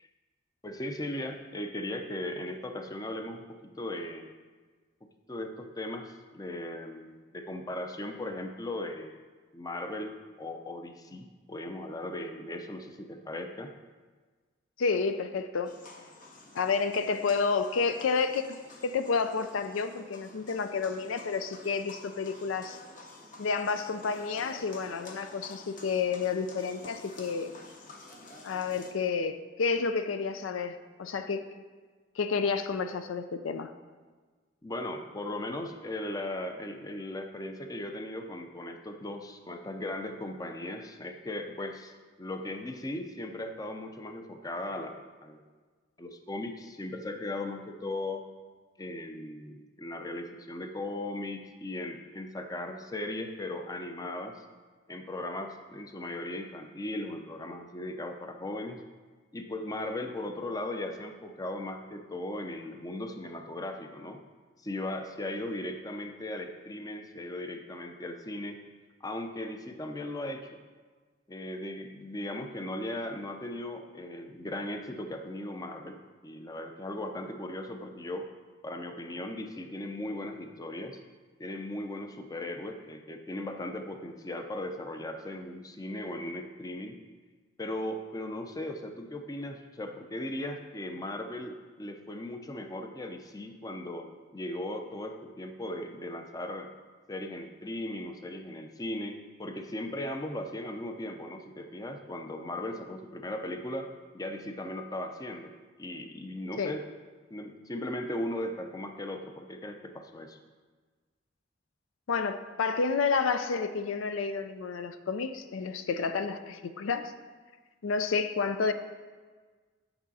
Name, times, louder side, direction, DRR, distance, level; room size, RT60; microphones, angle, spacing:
voice 1, 0.6-4.3 5.3-9.2 9.5-13.7 34.6-45.4 46.0-48.2 48.8-54.4 54.9-58.8 59.3-64.2 64.6-68.6 69.0-70.5 71.3-76.0 76.2-78.3 78.6-81.0 81.4-87.0 87.6-96.7 97.1-103.9 104.1-105.5 105.8-106.8 107.3-110.4, left 1 dB, 20° left, 5 dB, 0.5 m, -37 dB
voice 2, 14.8-15.7 16.5-18.6 18.8-22.8 23.4-27.5 28.4-31.4 32.2-33.7 106.6-106.7 112.1-117.1 117.8-118.7, left 5 dB, 80° left, 10 dB, 0.5 m, -30 dB
sound 1, 15.7-28.9, left 2 dB, 40° left, 0.9 m, -50 dB
8.8 x 6.5 x 4.1 m, 1.4 s
head